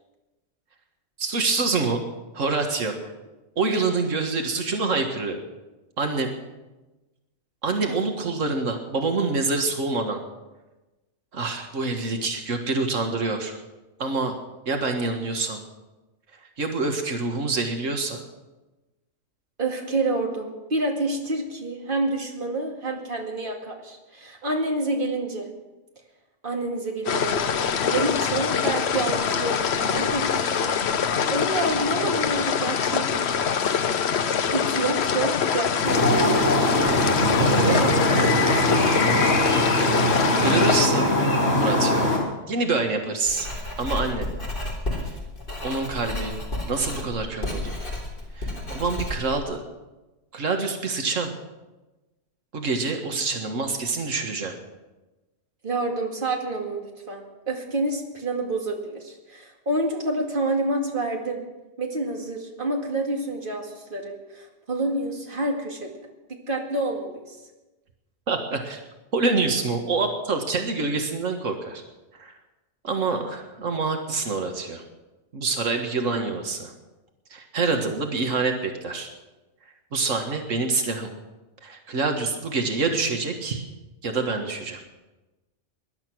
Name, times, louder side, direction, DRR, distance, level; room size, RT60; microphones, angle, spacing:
voice 1, 1.2-2.0 2.3-3.1 3.6-5.4 6.0-6.3 7.6-10.2 11.3-13.6 14.0-14.4 14.7-15.6 16.6-18.2 40.4-41.1 41.5-42.1 42.5-43.5 43.8-44.3 45.0-45.2 45.6-46.4 46.7-47.8 48.3-49.6 50.3-51.3 52.5-54.5 68.3-68.8 69.1-71.8 72.2-72.3 72.8-74.8 75.3-76.7 77.3-79.1 79.9-81.1 81.6-83.6 84.0-84.8, right 3 dB, 90° right, 4 dB, 1.9 m, -26 dB
voice 2, 19.6-25.5 26.4-33.8 34.5-36.7 37.4-38.8 55.6-61.4 61.8-65.9 66.5-67.4, right 2 dB, 45° right, 1 dB, 2.4 m, -28 dB
sound 1, 27.1-40.9, left 7 dB, 65° left, 1.0 m, -24 dB
sound 2, 35.8-42.2, left 1 dB, 80° left, 4.4 m, -21 dB
Writing, 43.3-49.4, left 2 dB, 45° left, 3.5 m, -32 dB
20.0 x 11.5 x 6.1 m, 1.1 s
omnidirectional pair, 1.3 m